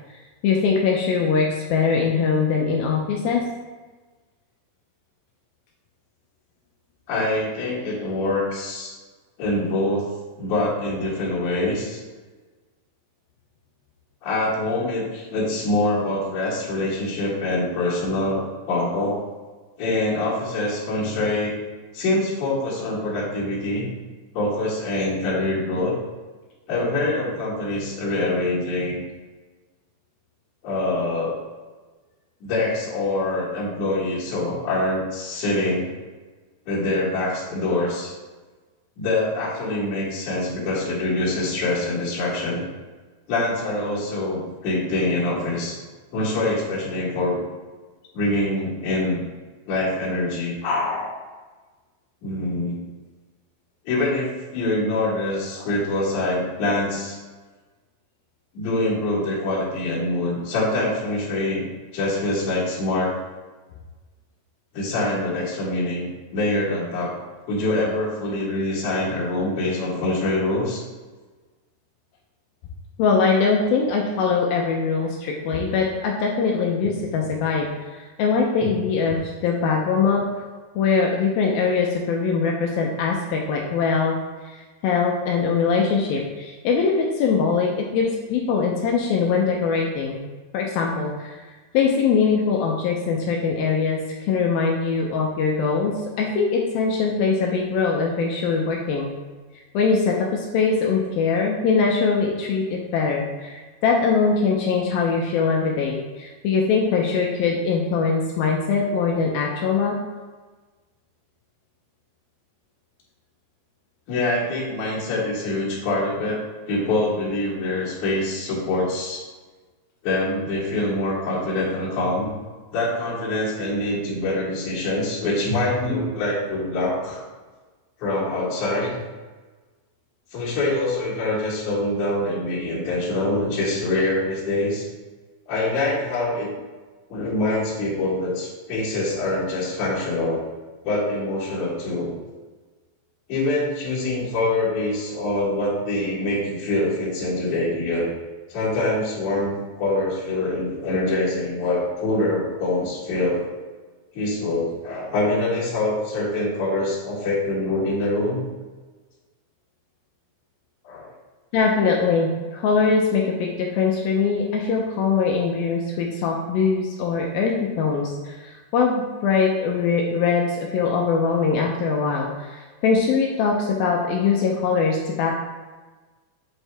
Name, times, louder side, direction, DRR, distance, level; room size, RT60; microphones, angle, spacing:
voice 1, 0.4-3.4 73.0-80.2 80.8-84.2 84.5-90.2 90.5-91.4 91.7-99.1 99.7-110.0 161.5-175.3, left 5 dB, 80° left, 0 dB, 2.1 m, -22 dB
voice 2, 7.1-8.9 9.4-10.1 10.4-12.0 14.2-19.1 19.8-21.5 21.9-23.9 24.3-25.9 26.7-29.0 30.6-31.4 32.4-35.9 36.7-38.1 39.0-42.6 43.3-45.8 46.1-47.4 48.1-49.2 49.7-51.1 52.2-52.8 53.8-57.2 58.5-61.7 61.9-63.1 64.7-67.1 67.5-70.8 114.1-116.4 116.7-119.2 120.0-122.3 122.7-127.2 128.0-129.0 130.3-134.9 135.5-136.5 137.1-140.4 140.8-142.1 143.3-148.1 148.5-153.4 154.1-158.4 160.8-161.1, left 2 dB, 55° left, -10 dB, 2.6 m, -24 dB
8.2 x 4.5 x 3.3 m, 1.3 s
omnidirectional pair, 4.9 m